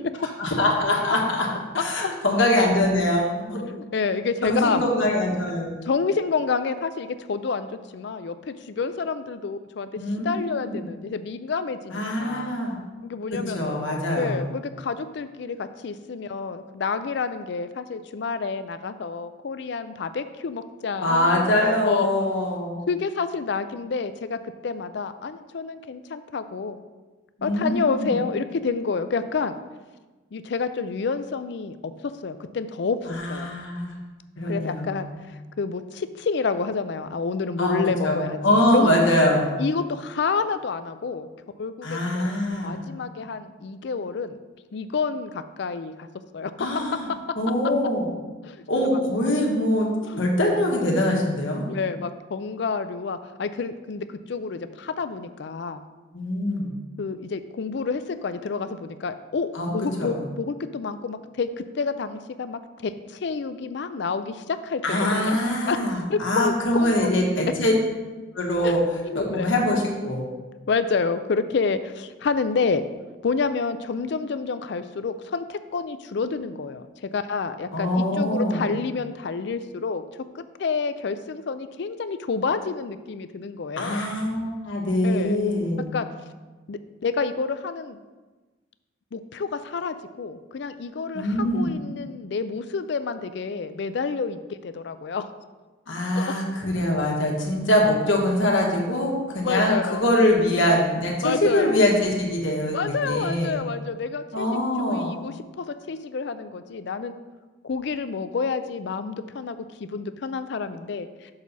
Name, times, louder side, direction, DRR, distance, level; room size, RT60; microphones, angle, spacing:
voice 1, 0.4-1.5 1.7-3.6 4.4-5.8 10.0-10.8 11.9-12.8 13.3-14.5 21.0-22.9 27.4-28.1 33.0-33.9 34.4-35.1 37.6-37.8 38.0-39.6 41.8-42.8 46.6-47.1 47.4-48.1 48.7-49.9 50.2-51.6 56.1-56.7 59.5-59.7 60.0-60.2 64.8-67.7 68.3-68.8 69.1-70.2 77.7-78.7 83.8-85.9 91.1-91.7 95.9-103.6 104.3-105.2, left 1 dB, 75° left, -1 dB, 1.5 m, -23 dB
voice 2, 3.6-4.8 5.9-9.9 10.2-12.6 13.0-13.6 14.2-22.1 22.9-26.8 27.4-29.6 30.3-31.9 32.2-33.5 34.4-35.1 35.6-38.9 39.6-41.3 41.6-42.3 42.6-44.4 44.7-46.1 46.3-46.5 48.4-48.6 50.0-50.3 51.7-55.8 57.0-65.0 65.2-65.4 65.7-65.8 66.1-67.1 68.6-68.8 69.0-69.5 70.7-72.8 73.2-76.8 77.1-80.0 80.3-84.0 85.0-85.4 85.9-86.1 86.7-88.0 89.1-95.3 96.2-96.3 99.4-100.1 101.2-101.8 102.7-107.2 107.6-111.3, left 5 dB, 55° left, 11 dB, 0.4 m, -29 dB
6.4 x 4.1 x 5.9 m, 1.2 s
head